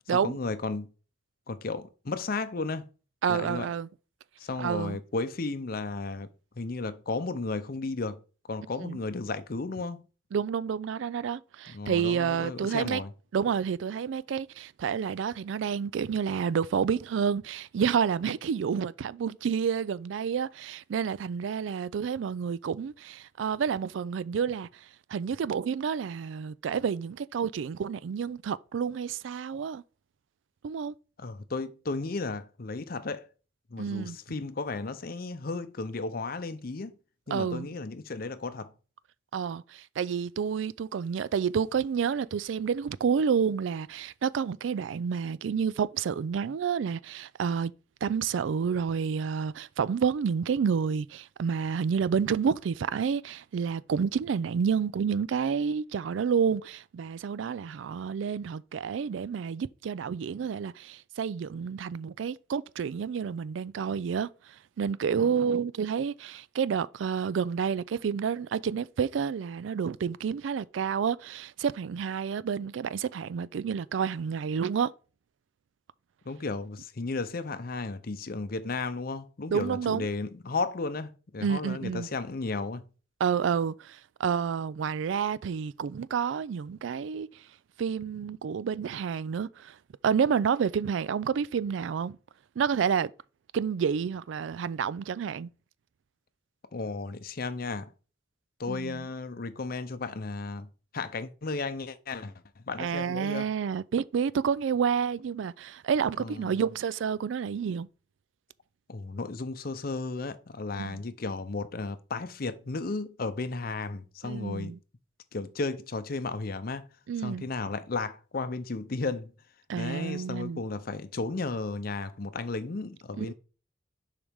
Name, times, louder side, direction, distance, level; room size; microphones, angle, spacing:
voice 1, 0.1-0.9 1.5-2.9 3.3-3.7 4.4-6.3 6.6-8.2 8.5-10.0 11.7-13.1 31.2-33.3 33.7-37.0 37.3-38.7 76.3-82.8 96.7-97.9 98.6-100.7 100.9-102.3 102.7-103.5 106.2-106.7 108.9-114.7 115.3-116.9 117.2-119.3 119.7-123.3, left 3 dB, 50° left, 0.6 m, -34 dB
voice 2, 3.2-3.9 4.6-5.0 8.8-9.0 10.3-13.0 13.3-24.7 25.1-29.8 30.6-30.9 33.8-34.2 37.3-37.7 39.3-47.7 48.0-64.3 64.8-74.9 79.5-80.1 81.4-82.1 83.2-87.3 87.8-89.8 90.0-92.2 92.6-93.1 93.5-95.5 98.7-99.1 102.8-107.9 110.8-111.0 114.2-114.8 117.1-117.5 119.7-120.6 123.2-123.3, right 7 dB, 80° right, 0.3 m, -29 dB
7.1 x 5.0 x 3.5 m
head